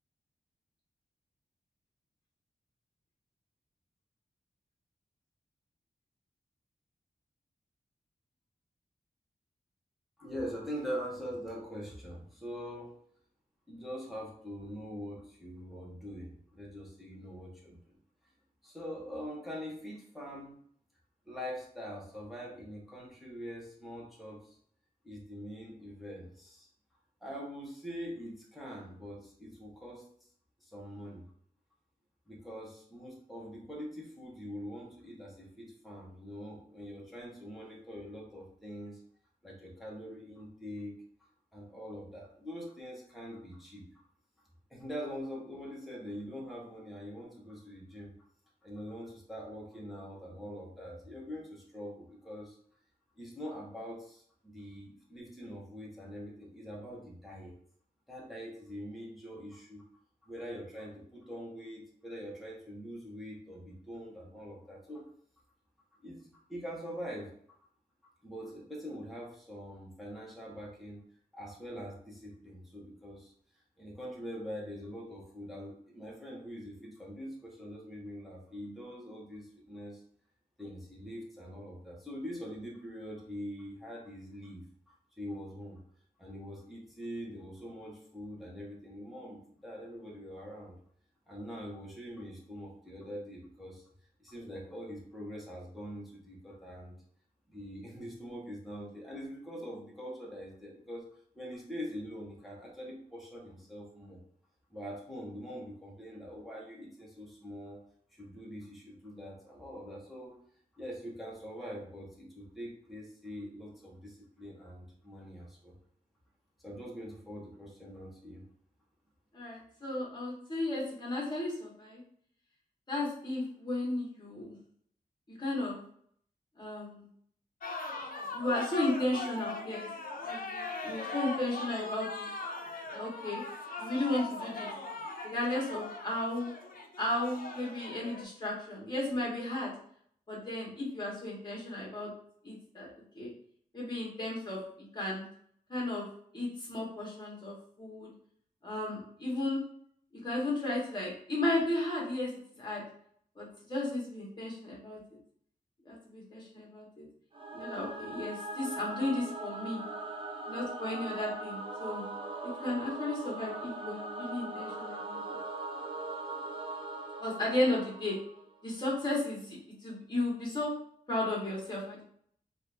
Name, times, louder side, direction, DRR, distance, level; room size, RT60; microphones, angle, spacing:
voice 1, 10.2-13.0 13.7-18.0 18.6-20.6 21.3-24.6 25.0-26.7 27.2-30.0 30.6-31.2 32.3-39.0 39.4-40.9 41.5-44.0 44.7-48.1 48.6-52.6 53.2-57.6 58.1-59.8 60.2-65.1 66.0-67.6 68.2-71.0 71.3-73.3 73.8-80.0 80.6-85.8 86.2-90.8 91.3-93.8 94.2-96.9 97.5-101.1 101.3-104.2 104.7-107.8 108.1-110.4 110.7-115.7 116.6-118.4, equal, ahead, -4 dB, 0.8 m, -43 dB
voice 2, 119.3-122.0 122.9-124.6 125.3-125.8 126.6-127.1 128.3-129.9 130.2-132.3 132.9-133.4 133.8-134.7 135.2-136.5 137.0-139.7 140.3-142.1 142.4-142.9 143.1-143.3 143.7-145.3 145.7-146.1 146.3-148.1 148.6-149.6 150.2-152.3 152.6-152.8 153.3-155.0 155.8-157.1 157.5-159.8 160.5-162.1 162.4-165.4 167.2-168.2 168.6-170.7 171.1-172.0, left 1 dB, 30° left, -4 dB, 1.2 m, -34 dB
sound 1, 127.6-138.2, left 3 dB, 65° left, 0.5 m, -40 dB
Singing / Musical instrument, 157.3-168.6, right 2 dB, 35° right, 0.5 m, -40 dB
2.8 x 2.5 x 3.3 m, 0.63 s
wide cardioid pair, 135°, 16 cm